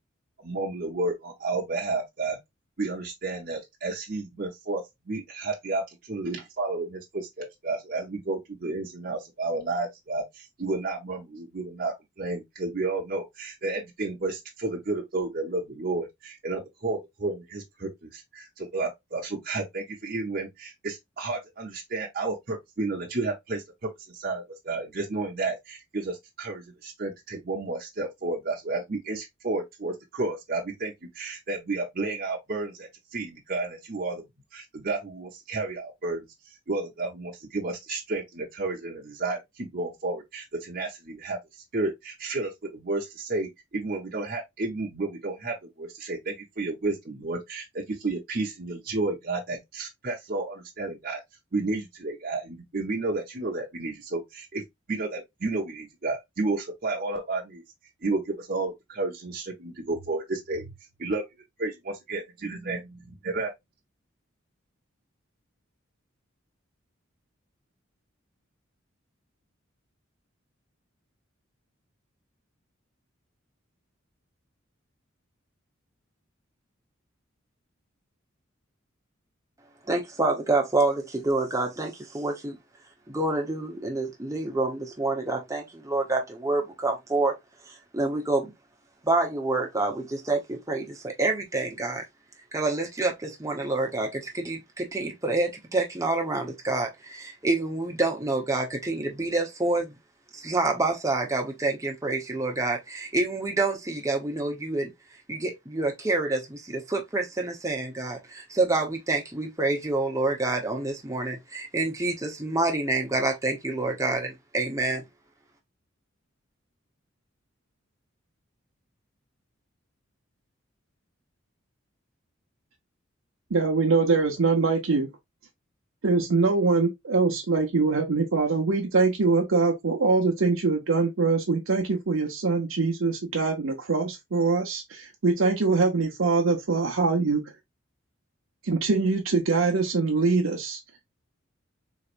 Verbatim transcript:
a moment of word on our behalf, God. We understand that as he went forth, we have the opportunity to follow in his footsteps, God. So as we go through the ins and outs of our lives, God, we will not murmur, we will not complain, because we all know that everything works for the good of those that love the Lord and are called according to his purpose. So God, so God, thank you for even when it's hard to understand our purpose. We know that you have placed a purpose inside of us, God. Just knowing that gives us the courage and the strength to take one more step forward, God. So as we inch forward towards the cross, God, we thank you that we are laying our burdens at your feet, God, that you are the, the God who wants to carry our burdens. You are the God who wants to give us the strength and the courage and the desire to keep going forward, the tenacity to have the Spirit fill us with the words to say, even when we don't have, even when we don't have the words to say. Thank you for your wisdom, Lord. Thank you for your peace and your joy, God, that passes all understanding, God. We need you today, God, and we know that you know that we need you. So if we know that you know we need you, God, you will supply all of our needs. You will give us all the courage and the strength we need to go forward this day. We love you. Praise you once again in Jesus' name. Amen. Thank you, Father God, for all that you're doing, God. Thank you for what you're going to do in the lead room this morning, God. Thank you, Lord God, your word will come forth. Then we go by your word, God. We just thank you and praise you for everything, God. God, I lift you up this morning, Lord God. Continue, continue to put a hedge of protection all around us, God. Even when we don't know, God, continue to beat us for side by side, God. We thank you and praise you, Lord God. Even when we don't see you, God, we know you and you get you are carried us. We see the footprints in the sand, God. So, God, we thank you. We praise you, oh Lord God, on this morning. In Jesus' mighty name, God, I thank you, Lord God, and amen. God, we know there is none like you. There's no one else like you, Heavenly Father. We thank you, oh God, for all the things you have done for us. We thank you for your Son, Jesus, who died on the cross for us. We thank you, Heavenly Father, for how you continue to guide us and lead us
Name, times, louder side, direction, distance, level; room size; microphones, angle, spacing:
voice 1, 0.4-2.4 2.8-34.2 34.5-51.2 51.5-54.6 54.9-57.6 58.0-60.7 61.0-61.2 61.6-63.5, right 3 dB, 45° right, 0.9 m, -32 dB
voice 2, 79.9-82.6 83.1-87.4 87.7-88.5 89.0-92.0 92.5-100.0 100.3-104.9 105.3-115.0, right 2 dB, 15° right, 0.9 m, -27 dB
voice 3, 123.5-125.1 126.0-137.4 138.6-140.8, right 4 dB, 80° right, 0.7 m, -23 dB
4.0 x 3.1 x 2.5 m
head